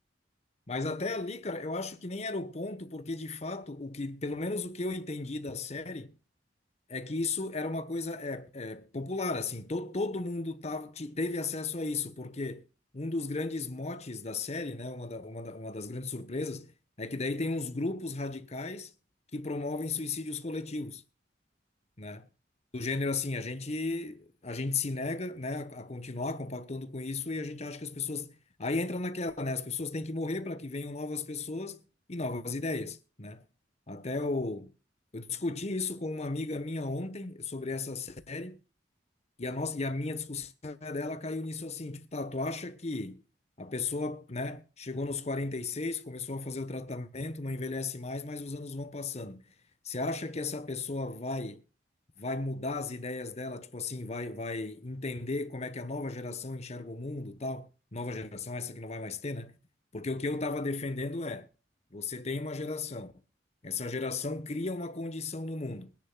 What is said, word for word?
Mas até ali, cara, eu acho que nem era o ponto, porque de fato, o que, pelo menos o que eu entendi da série, é que isso era uma coisa é, é, popular, assim, to, todo mundo tava, te- teve acesso a isso, porque um dos grandes motes da série, né, uma, da, uma, da, uma das grandes surpresas, é que daí tem uns grupos radicais que promovem suicídios coletivos, né? Do gênero assim, a gente a gente se nega, né, a, a continuar compactando com isso e a gente acha que as pessoas aí entra naquela, né, as pessoas têm que morrer para que venham novas pessoas e novas ideias, né? Até eu eu discuti isso com uma amiga minha ontem sobre essa série e a nossa e a minha discussão dela caiu nisso assim, tipo, tá, tu acha que a pessoa, né, chegou nos quarenta e seis, começou a fazer o tratamento, não envelhece mais, mas os anos vão passando. Você acha que essa pessoa vai vai mudar as ideias dela, tipo assim, vai vai entender como é que a nova geração enxerga o mundo, tal? Nova geração essa que não vai mais ter, né? Porque o que eu estava defendendo é, você tem uma geração, essa geração cria uma condição no mundo.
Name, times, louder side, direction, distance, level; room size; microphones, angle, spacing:
voice 1, 0.7-6.2 6.9-12.7 12.9-16.7 17.0-18.9 19.3-21.0 22.0-22.3 22.7-31.8 32.1-33.4 33.9-34.7 35.1-38.6 39.4-43.2 43.6-49.4 49.8-51.6 52.2-59.6 59.9-61.5 61.9-63.1 63.6-65.9, left 3 dB, 40° left, 1.1 m, -35 dB
23.5 x 10.5 x 2.3 m
head